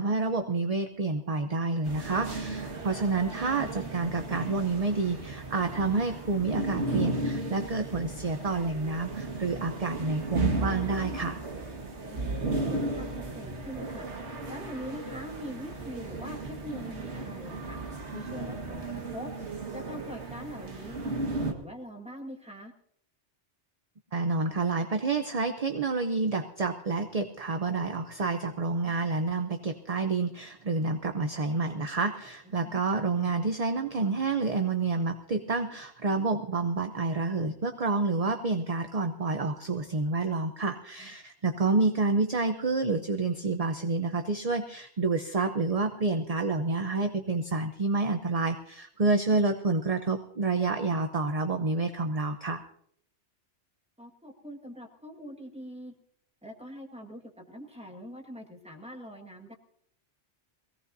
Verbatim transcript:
ให้ระบบนิเวศเปลี่ยนไปได้เลยนะคะเพราะฉะนั้นถ้าจัดการกับก๊าซพวกนี้ไม่ดีอาจทำให้ภูมิอากาศเปลี่ยนและเกิดผลเสียต่อแหล่งน้ำหรืออากาศในวงกว้างได้ค่ะแน่นอนค่ะหลายประเทศใช้เทคโนโลยีดักจับและเก็บคาร์บอนไดออกไซด์จากโรงงานและนำไปเก็บใต้ดินหรือนำกลับมาใช้ใหม่นะคะแล้วก็โรงงานที่ใช้น้ำแข็งแห้งหรือแอมโมเนียมักติดตั้งระบบบำบัดไอระเหยเพื่อกรองหรือว่าเปลี่ยนก๊าซก่อนปล่อยออกสู่สิ่งแวดล้อมค่ะแล้วก็มีการวิจัยพืชหรือจุลินทรีย์บางชนิดนะคะที่ช่วยดูดซับหรือว่าเปลี่ยนก๊าซเหล่านี้ให้ไปเป็นสารที่ไม่อันตรายเพื่อช่วยลดผลกระทบระยะยาวต่อระบบนิเวศของเราค่ะขอขอบคุณสำหรับข้อมูลดีๆและก็ให้ความรู้เกี่ยวกับน้ำแข็งว่าทำไมถึงสามารถลอยน้ำได้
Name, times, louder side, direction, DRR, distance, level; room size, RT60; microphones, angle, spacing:
voice 1, 0.0-11.4 24.1-52.6, right 3 dB, 35° right, 6 dB, 0.7 m, -29 dB
Loopable empty classroom wild sound, 1.8-21.5, right 2 dB, 75° right, 2.0 m, -35 dB
voice 2, 11.9-12.4 12.7-14.0 14.5-17.8 18.1-19.3 19.7-22.7 32.6-32.8 33.2-33.3 41.0-41.1 41.7-41.8 54.0-55.9 56.4-59.6, equal, 5° right, 3 dB, 1.7 m, -43 dB
22.5 x 17.0 x 2.7 m, 0.69 s
omnidirectional pair, 1.2 m